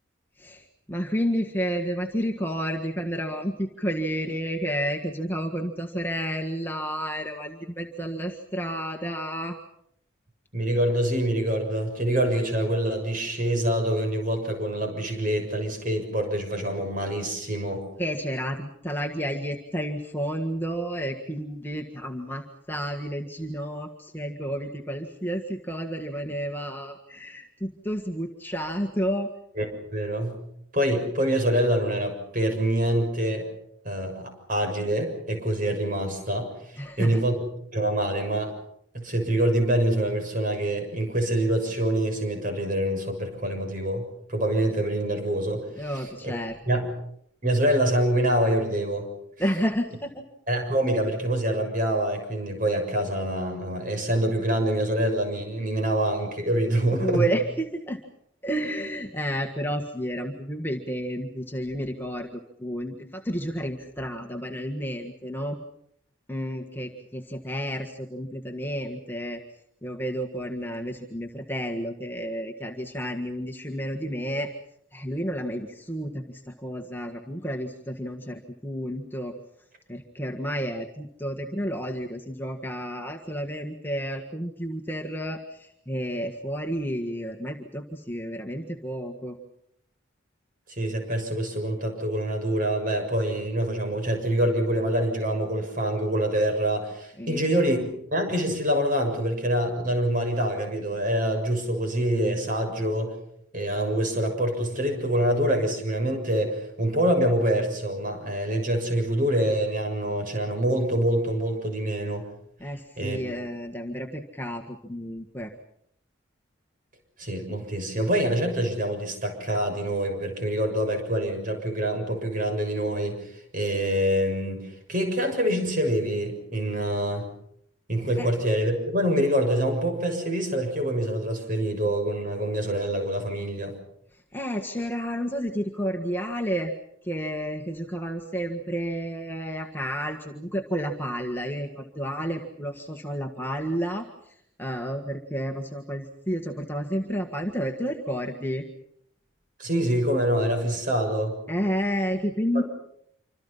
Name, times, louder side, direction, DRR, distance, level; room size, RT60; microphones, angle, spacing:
voice 1, 0.4-9.6 18.0-29.3 36.8-37.2 45.8-46.6 49.4-50.2 57.0-58.0 58.4-65.6 66.3-69.4 69.8-74.5 74.9-79.3 79.9-89.4 97.2-97.6 112.6-115.5 128.2-128.3 134.3-136.7 137.0-144.1 144.6-148.6 151.5-152.6, equal, 10° left, 3 dB, 1.7 m, -31 dB
voice 2, 10.5-17.8 29.6-29.7 29.9-30.4 30.7-33.5 33.8-37.3 37.7-38.5 38.9-46.3 46.7-46.9 47.4-49.1 50.5-57.2 90.7-103.1 103.5-112.3 113.0-113.2 117.2-123.2 123.5-127.3 127.9-133.7 149.6-151.4 152.5-152.6, right 1 dB, 45° right, 5 dB, 6.8 m, -25 dB
27.5 x 26.0 x 5.7 m, 0.71 s
head